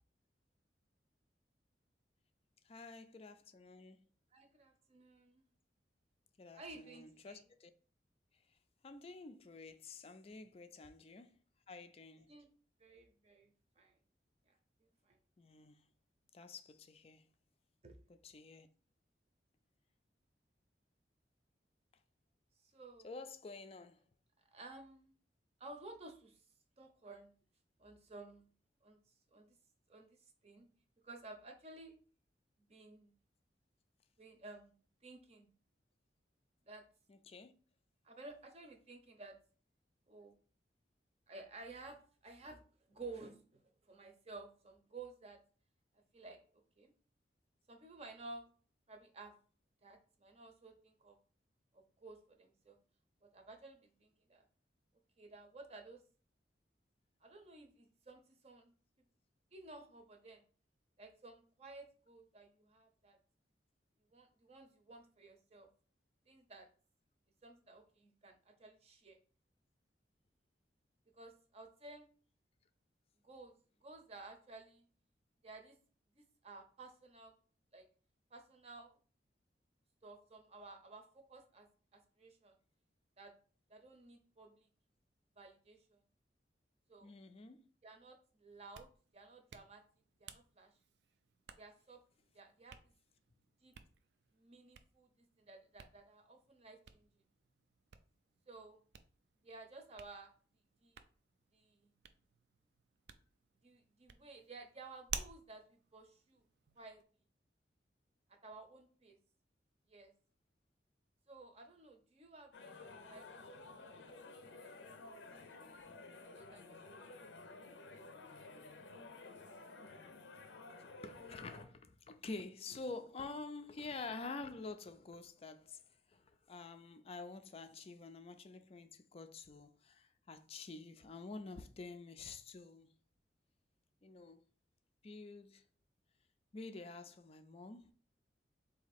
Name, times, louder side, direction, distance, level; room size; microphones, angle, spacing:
voice 1, 2.6-4.0 6.4-7.7 8.8-11.4 11.7-12.3 15.4-15.8 16.3-17.3 18.2-18.7 23.0-24.0 37.1-37.5 87.0-87.6 121.0-125.8 126.1-132.9 134.0-134.4 135.0-135.6 136.5-137.9, left 3 dB, 35° left, 0.4 m, -49 dB
voice 2, 4.3-5.4 6.5-7.4 12.2-12.5 12.8-14.0 15.0-15.2 17.8-18.0 22.7-23.1 24.4-25.1 25.6-26.4 26.8-27.3 27.8-28.5 28.8-29.0 29.3-29.5 29.9-30.2 30.4-30.7 31.0-32.0 32.7-33.1 34.2-34.7 35.0-35.5 36.7-36.8 38.0-39.4 40.1-40.4 41.3-45.4 45.9-46.9 47.7-48.5 48.9-49.3 49.8-51.2 51.7-52.8 53.2-54.4 55.2-56.0 57.2-58.7 59.5-60.4 61.0-63.2 64.1-65.7 66.3-66.7 67.4-69.2 71.1-72.1 73.2-73.5 73.8-74.9 75.4-75.8 76.2-77.3 77.7-77.9 78.3-79.0 80.0-82.5 83.2-83.3 83.7-84.6 85.4-86.0 86.9-87.1 87.8-89.8 90.2-90.7 91.6-92.0 92.3-92.8 93.6-93.8 94.4-97.1 98.5-98.8 99.4-100.3 100.8-100.9 101.5-101.9 103.6-106.4 106.8-107.0 108.3-109.2 109.9-110.1 111.3-113.6 114.0-114.2 114.5-114.7 115.5-115.7 116.3-117.1, right 3 dB, 35° right, 0.7 m, -55 dB
Hands, 88.5-107.0, right 7 dB, 65° right, 0.4 m, -54 dB
sound 1, 112.5-121.6, left 3 dB, 90° left, 0.6 m, -53 dB
4.0 x 2.7 x 4.1 m
head